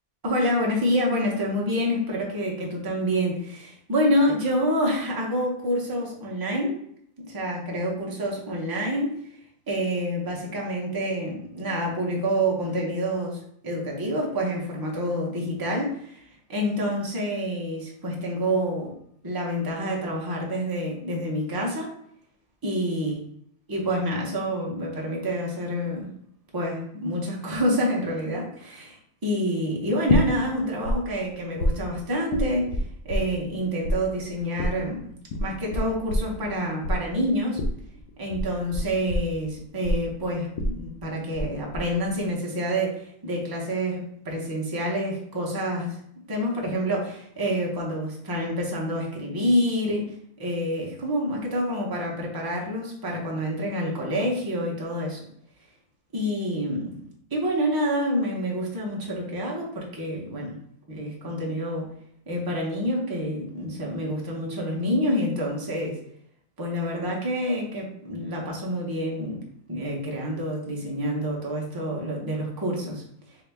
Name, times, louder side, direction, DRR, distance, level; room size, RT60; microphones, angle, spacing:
voice 1, 0.2-6.8 7.2-9.1 9.7-18.9 19.2-21.9 22.6-23.2 23.7-26.1 26.5-32.7 33.0-35.0 35.4-37.6 38.2-46.0 46.3-55.2 56.1-57.0 57.3-60.6 60.9-61.9 62.3-66.0 66.6-69.4 69.7-73.0 73.3-73.4, equal, 20° right, -2 dB, 0.6 m, -27 dB
sound 1, 30.1-30.9 31.2-33.6 33.8-41.5 41.7-42.2, left 1 dB, 65° left, 0.9 m, -27 dB
3.9 x 2.7 x 3.4 m, 0.68 s
omnidirectional pair, 1.6 m